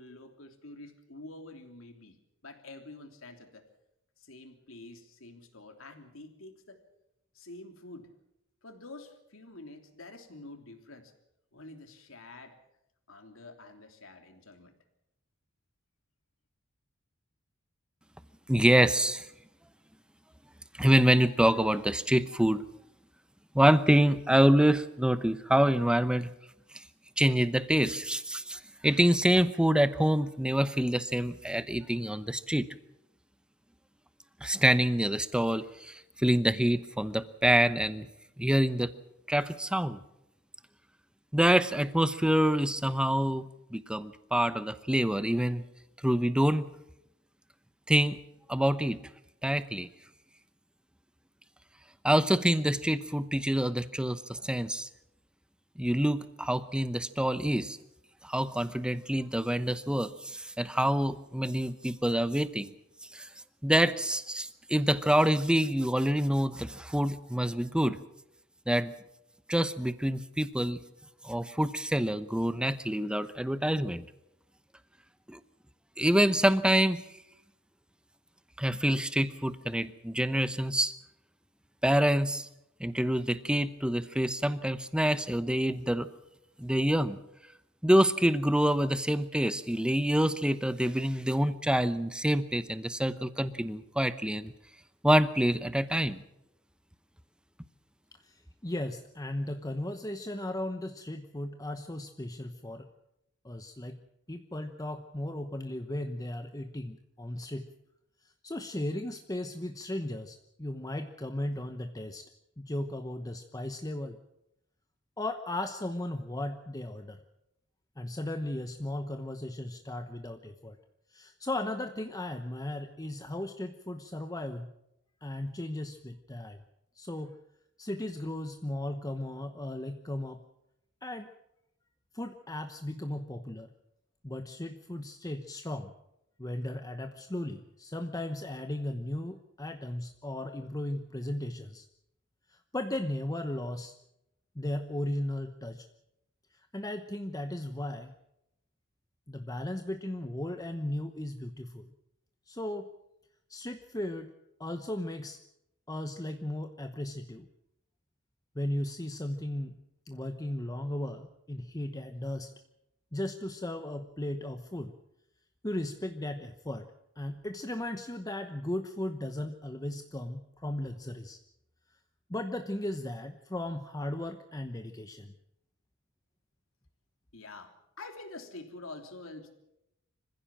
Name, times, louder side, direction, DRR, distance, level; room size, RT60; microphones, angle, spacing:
voice 1, 0.0-2.2 2.4-3.7 4.2-6.8 7.3-8.1 8.6-11.1 11.5-12.6 13.1-14.7 177.3-179.5, left 2 dB, 85° left, 5 dB, 3.2 m, -47 dB
voice 2, 18.5-19.2 20.8-22.6 23.5-26.3 27.2-32.7 34.4-38.1 38.4-38.9 39.3-40.0 41.3-43.5 43.7-45.6 46.0-46.7 47.9-48.2 48.5-49.0 49.4-49.9 52.0-54.9 55.8-57.8 58.2-62.7 63.1-63.3 63.6-68.0 68.7-68.9 69.5-70.8 71.2-74.0 75.3-75.4 76.0-77.0 78.6-80.9 81.8-82.5 82.8-86.1 86.6-87.2 87.8-94.5 95.0-96.2, equal, 5° right, 13 dB, 0.9 m, -26 dB
voice 3, 98.1-102.9 103.4-104.0 104.3-107.7 108.2-112.2 112.6-114.2 115.2-117.2 118.0-120.8 121.1-124.7 125.2-126.6 126.9-127.4 127.8-130.4 131.0-131.3 132.1-133.7 134.2-135.9 136.4-141.9 142.5-143.9 144.5-145.8 146.5-148.2 149.3-151.9 152.5-152.9 153.5-154.3 154.6-155.4 155.9-157.5 158.5-159.7 160.1-162.5 163.1-164.9 165.6-166.9 167.2-171.4 172.3-175.3, left 1 dB, 20° left, 7 dB, 1.0 m, -36 dB
26.0 x 15.5 x 7.5 m, 0.84 s
head